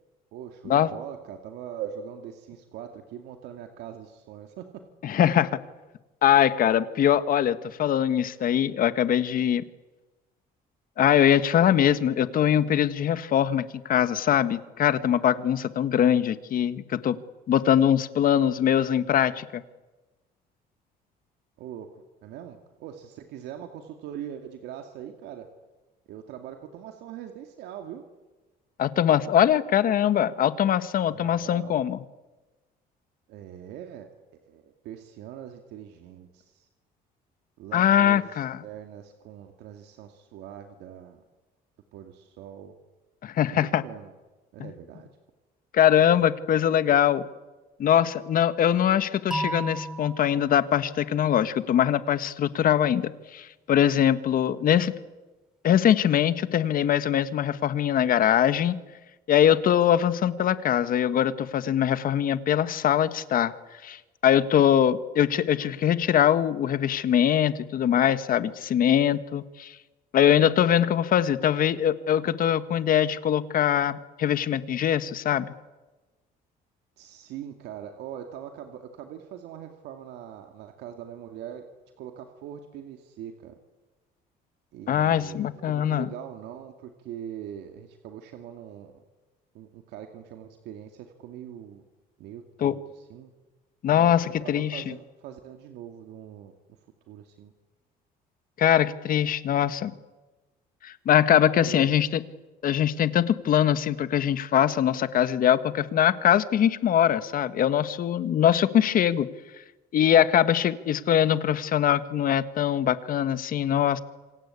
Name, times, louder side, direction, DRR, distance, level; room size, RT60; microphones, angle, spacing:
voice 1, 0.3-4.8 21.6-25.5 26.1-28.0 31.1-31.8 33.3-34.1 34.5-36.7 37.6-41.2 41.9-42.7 43.5-44.1 44.5-45.1 77.0-81.7 82.0-83.5 84.7-89.0 89.5-91.8 92.2-93.3 93.8-96.5 97.1-97.5 101.6-101.9, right 10 dB, 85° right, 5 dB, 2.3 m, -42 dB
voice 2, 5.0-5.6 6.2-9.6 11.0-17.2 17.5-19.6 28.8-32.0 37.7-38.6 43.2-43.8 44.6-44.7 45.7-47.2 47.8-54.9 55.6-58.8 59.3-63.5 63.8-69.7 70.1-75.5 84.9-86.1 92.6-92.7 93.8-94.8 98.6-99.9 100.8-102.2 102.6-109.3 109.9-114.0, left 10 dB, 55° left, 13 dB, 1.6 m, -22 dB
sound 1, 49.3-52.2, right 1 dB, 5° right, 3.1 m, -36 dB
27.5 x 25.0 x 8.5 m, 1.2 s
cardioid pair, 110°, 17 cm